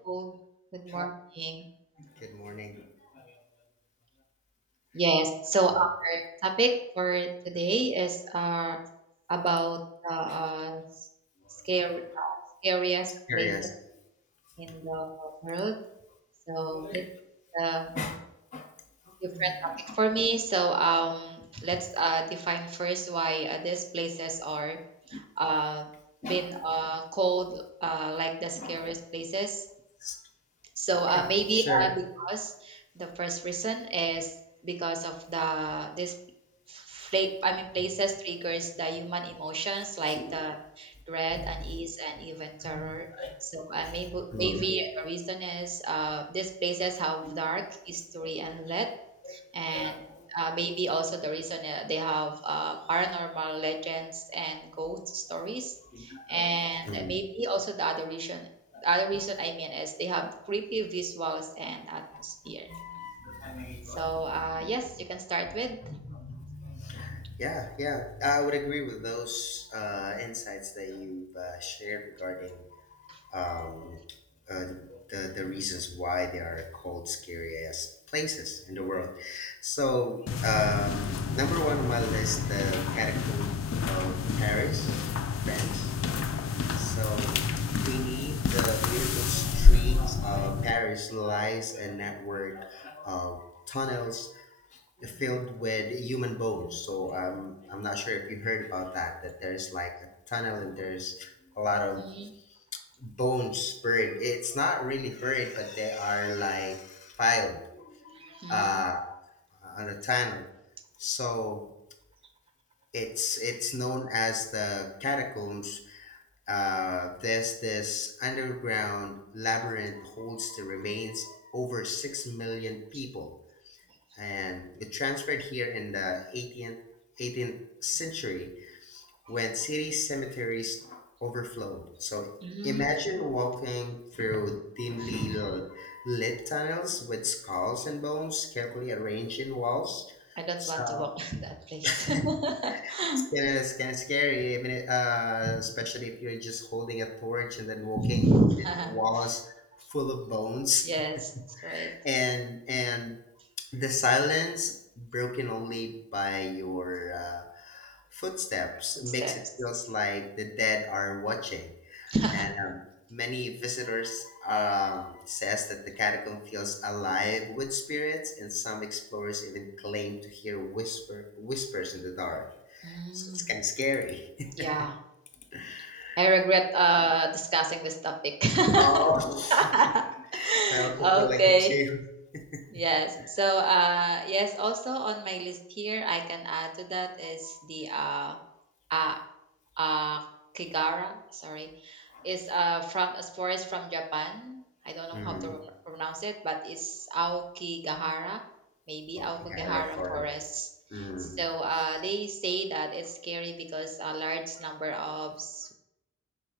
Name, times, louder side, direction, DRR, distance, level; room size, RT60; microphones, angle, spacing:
voice 1, 0.7-1.6 4.9-8.8 9.3-10.8 11.6-12.4 12.6-13.5 14.6-15.8 16.5-17.0 17.5-17.9 19.2-19.7 19.9-24.8 25.1-25.9 26.2-29.6 30.8-34.3 34.6-36.1 36.7-43.1 43.4-48.9 49.3-50.0 50.3-58.5 58.8-62.7 64.0-66.0 73.1-73.2 86.5-86.9 102.0-102.3 108.1-108.8 113.6-113.7 129.3-129.4 132.4-132.9 135.0-135.3 140.4-143.3 145.5-145.6 148.0-149.0 150.8-151.3 151.6-151.9 159.2-159.3 162.1-162.5 172.8-173.5 174.6-175.0 176.2-179.0 179.5-181.8 182.7-188.4 188.9-189.2 189.8-190.2 190.5-198.4 198.9-205.7, right 3 dB, 25° right, 7 dB, 0.5 m, -30 dB
voice 2, 2.2-3.3 5.7-5.8 13.3-13.7 14.7-14.8 16.7-17.0 17.9-18.2 18.5-18.7 19.1-19.8 25.1-25.2 26.2-26.5 28.6-28.9 30.0-30.2 31.1-31.9 40.1-40.4 41.3-41.6 42.6-43.3 44.3-44.7 47.2-47.4 48.7-48.8 49.2-49.4 49.7-50.3 55.3-55.4 55.9-57.2 58.7-58.8 62.1-64.7 65.9-72.6 73.0-74.0 74.5-83.6 83.8-85.1 85.5-85.9 86.8-94.5 94.7-102.1 103.0-109.2 109.6-110.4 111.0-111.7 112.9-123.3 123.7-123.8 124.2-126.8 127.2-132.3 132.6-141.1 141.8-142.3 142.6-142.9 143.3-148.3 148.9-149.4 149.9-150.9 151.6-153.2 153.6-162.8 163.1-174.9 175.5-176.3 178.7-179.6 180.3-182.0 182.3-182.7 187.4-187.6 192.1-192.3 195.1-195.6 199.2-200.3 200.9-201.4 201.8-202.0, left 3 dB, 35° left, 6 dB, 0.6 m, -32 dB
sound 1, 80.3-90.7, left 4 dB, 80° left, 0.4 m, -27 dB
5.3 x 4.1 x 4.9 m, 0.86 s
head